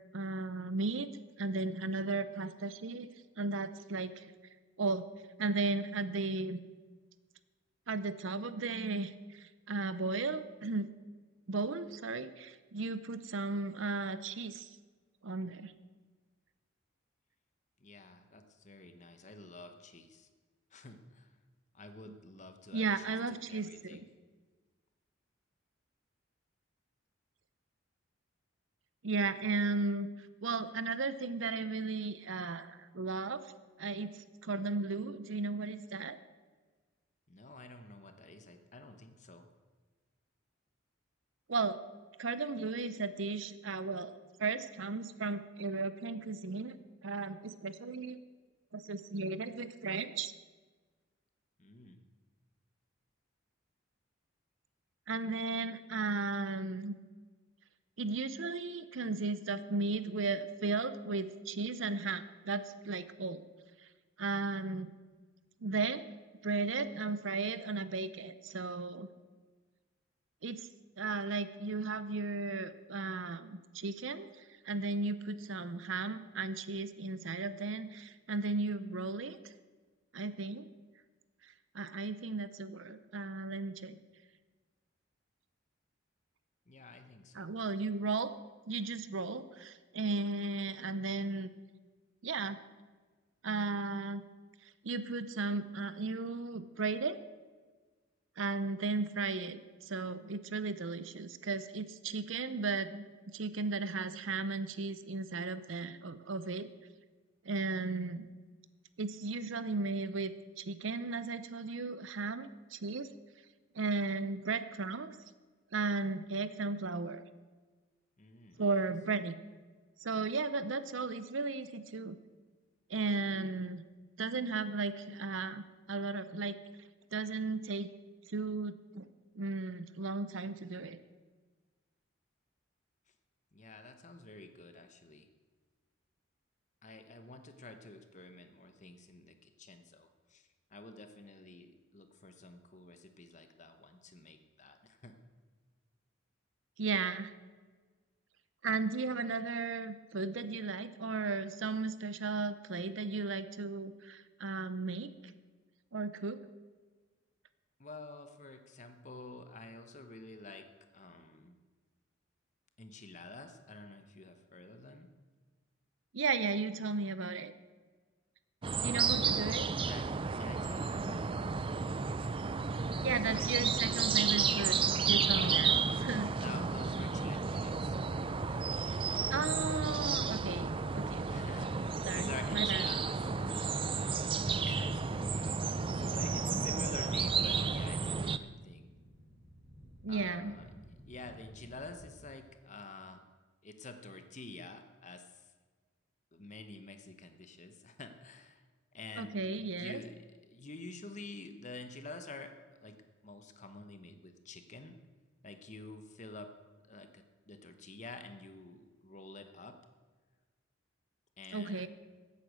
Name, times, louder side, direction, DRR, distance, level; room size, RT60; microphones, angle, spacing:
voice 1, 0.1-1.1 1.4-3.1 3.4-4.3 4.8-5.0 5.4-6.6 7.9-10.9 11.5-14.7 15.2-15.7 22.1-22.2 22.7-24.0 29.0-30.1 30.4-33.4 33.8-36.2 41.5-41.8 42.2-46.8 47.0-48.2 48.7-50.3 55.1-56.9 58.0-63.4 64.2-64.9 65.6-66.1 66.4-69.1 70.4-70.7 71.0-79.4 80.1-80.7 81.7-84.0 87.3-88.3 88.7-91.5 92.2-92.6 93.4-94.2 94.8-97.2 98.4-99.6 99.9-106.7 107.4-108.3 109.0-113.1 113.7-115.2 115.7-117.2 118.6-119.4 120.0-122.2 122.9-123.8 124.2-125.6 125.9-126.6 127.1-127.9 128.3-129.1 129.4-131.0 146.8-147.3 148.6-155.1 155.9-156.4 166.1-167.5 168.8-169.7 173.0-174.8 175.0-175.7 176.0-176.3 179.3-181.3 182.1-182.3 182.5-182.8 190.0-190.5 199.2-200.0 211.5-211.9, right 3 dB, 85° right, 13 dB, 0.7 m, -35 dB
voice 2, 17.8-20.3 20.7-21.4 21.7-24.0 37.3-39.5 51.6-52.0 86.7-87.5 118.2-118.8 133.5-135.3 136.8-145.1 157.8-160.7 160.9-161.6 162.8-165.1 168.8-169.4 169.8-171.6 173.3-174.0 175.2-175.9 176.3-177.9 178.5-179.3 181.3-185.5 185.9-188.9 190.1-190.7 191.1-193.2 193.6-195.5 196.3-198.6 198.9-202.5 202.8-203.0 203.2-204.9 205.4-206.5 206.9-209.8 211.4-211.9, left 3 dB, 40° left, 8 dB, 1.0 m, -49 dB
sound 1, 168.6-188.4, right 5 dB, 25° right, 0.4 m, -32 dB
sound 2, 175.1-192.3, equal, 45° right, 3.5 m, -59 dB
14.5 x 8.5 x 6.3 m, 1.4 s
head